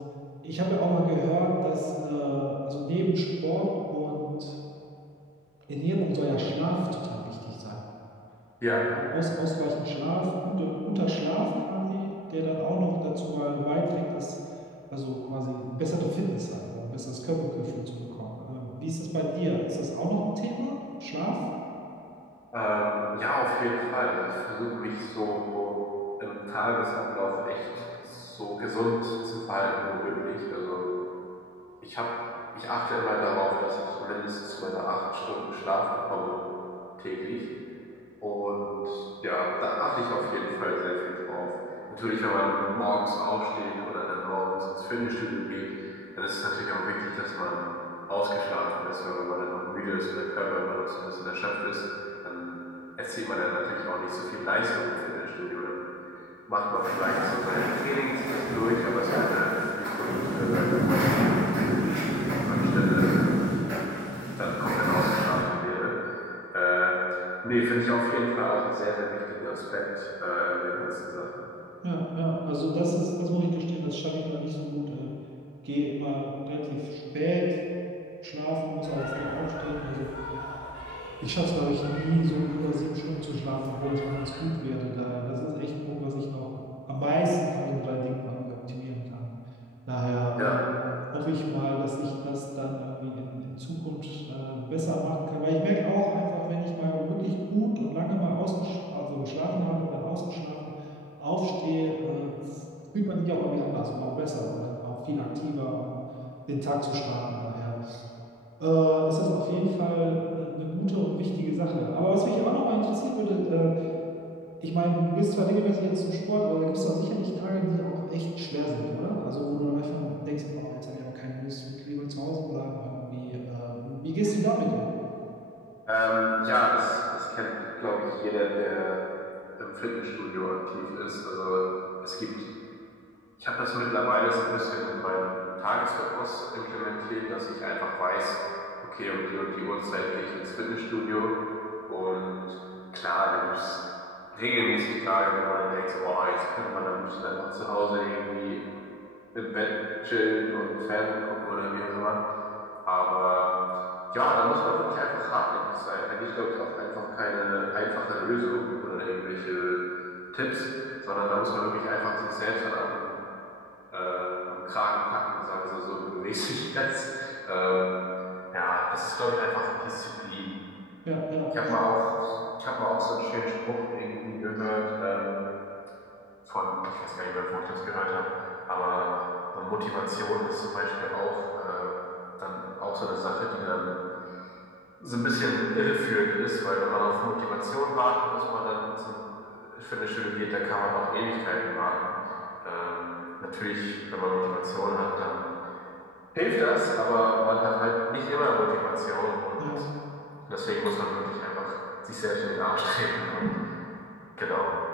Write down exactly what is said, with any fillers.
Ich habe ja auch mal gehört, dass äh, also neben Sport und Ernährung soll ja Schlaf total wichtig sein. Ja. Aus ausreichend Schlaf, guter guter Schlaf quasi, der dann auch noch dazu bei beiträgt, dass also quasi bessere Fitness hat, oder 'n besseres Körpergefühl zu bekommen. Ähm, wie ist das bei dir? Ist das auch noch 'n Thema, Schlaf? Ähm, ja, auf jeden Fall. Ich versuche mich so im Tagesablauf echt so gesund zu verhalten wie möglich. Also, ich habe ich achte immer darauf, dass ich mindestens meine acht Stunden Schlaf bekomme täglich. Und ja, da achte ich auf jeden Fall sehr viel drauf. Natürlich, wenn man morgens aufsteht oder dann morgens ins Fitnessstudio geht, dann ist es natürlich auch wichtig, dass man ausgeschlafen ist, weil wenn man dann noch müde ist und der Körper immer noch so 'n bisschen erschöpft ist, dann erzielt man dann natürlich auch nicht so viel Leistung im Fitnessstudio. Dann macht man vielleicht so seine Trainings zwischendurch, aber es wird dann nicht so gut anstelle dann komplett ausgeschlafen wäre. Äh, ne, finde ich auf jeden Fall auch 'n sehr, sehr wichtiger Aspekt, äh, der ganzen Sache. Ja, ja, also das ist das muss ich gestehen, das schaffe ich noch nicht so gut. Äh, gehe immer relativ spät schlafen, muss auch früh aufstehen. Also, ich schaffe es, glaube ich, nie so über sieben Stunden zu schlafen, obwohl es mal ganz gut wäre. Da das ist echt 'n Punkt, was ich noch am meisten von den drei Dingen irgendwie optimieren kann. Daher, Ja. ähm, hoffe ich mal, dass ich das dann irgendwie in in Zukunft, äh, besser machen kann. Weil ich merke auch einfach, wenn ich mal wirklich gut und lange mal ausgesch also geschlafen habe und dann ausgeschlafen aufstehe, äh, fühlt man sich auch irgendwie anders und auch besser und dann auch viel aktiver, um den Tag zu starten. Daher, äh, ist das auf jeden Fall, äh, 'ne gute und wichtige Sache. Aber was mich auch noch mal interessieren würde, äh, ich meine, du gehst zwar regelmäßig jetzt zum Sport, aber da gibt's doch sicherlich Tage, die auch echt schwer sind, oder? Also, wo du einfach denkst: „Boah, jetzt habe ich aber keine Lust, ich will lieber zu Hause bleiben irgendwie.“ Ähm, wie gehst du damit um? Ähm, ja, das das kennt, glaube ich, jeder, der im Fitnessstudio aktiv ist. Also, es gibt ich habe das mittlerweile so 'n bisschen in meinen Tagesrhythmus implementiert, dass ich einfach weiß: „Okay, um die und die Uhrzeit gehe ich ins Fitnessstudio.“ Und klar, da gibt's regelmäßig Tage, wo man dann denkt so: „Boah, jetzt könnte man am liebsten einfach zu Hause irgendwie im Bett chillen und Fernsehen gucken“ oder wie auch immer. Aber ja, da muss man wirklich einfach hartnäckig sein. Da gibt's, glaube ich, auch einfach keine einfache Lösung oder irgendwelche Tipps, sondern da muss man wirklich einfach sich selbst dann am äh, am Kragen packen, sagen wir so mäßig jetzt. Ähm, ja, das ist, glaube ich, einfach Disziplin. Ja, Ich ja. habe mal auch ich habe mal auch so 'n schönen Spruch irgendwie gehört, ähm, von ich weiß gar nicht mehr, wo ich das gehört habe, aber äh, Motivation ist zum Beispiel auch, äh, dann auch so 'ne Sache, die dann so 'n bisschen irreführend ist, weil wenn man auf Motivation wartet, bis man dann zum Fitnessstudio geht, dann kann man auch Ewigkeiten warten. Ähm, natürlich, wenn man Motivation hat, dann hilft das, aber man hat halt nicht immer Motivation und Ja. deswegen muss man wirklich einfach sich selbst in den Arsch treten und genau.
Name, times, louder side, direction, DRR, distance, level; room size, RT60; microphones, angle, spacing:
voice 1, 0.4-4.5 5.7-7.8 8.7-14.3 14.9-21.4 71.8-75.1 75.6-77.6 78.2-80.1 81.2-86.5 86.9-89.3 89.9-90.7 91.1-100.8 101.2-102.4 102.9-106.0 106.5-108.0 108.6-113.8 114.6-124.9 171.0-171.5 199.6-199.8 203.4-203.5, right 1 dB, 60° right, -1 dB, 0.5 m, -29 dB
voice 2, 8.6-8.9 22.5-25.8 26.2-30.9 31.8-32.3 32.5-36.4 37.0-37.5 38.2-41.5 41.9-47.7 48.1-51.8 52.2-52.6 53.0-55.9 56.5-61.3 62.5-63.1 64.4-71.5 84.3-84.4 90.4-90.6 125.9-129.0 129.6-131.7 132.0-132.5 133.4-138.4 138.8-141.4 141.9-142.6 142.9-143.8 144.3-148.6 149.3-152.2 152.8-153.6 154.1-159.8 160.3-163.2 163.9-168.0 168.5-170.6 171.5-175.5 176.5-179.1 179.5-182.0 182.4-184.0 184.3-184.4 185.0-192.4 192.6-195.8 196.3-199.9 200.5-203.5 204.4-204.7, equal, 15° left, -4 dB, 0.4 m, -29 dB
sound 1, 56.8-65.4, equal, 80° right, 1.3 m, -27 dB
sound 2, 78.8-84.3, left 1 dB, 60° left, 0.6 m, -41 dB
4.3 x 2.9 x 3.0 m, 2.9 s
head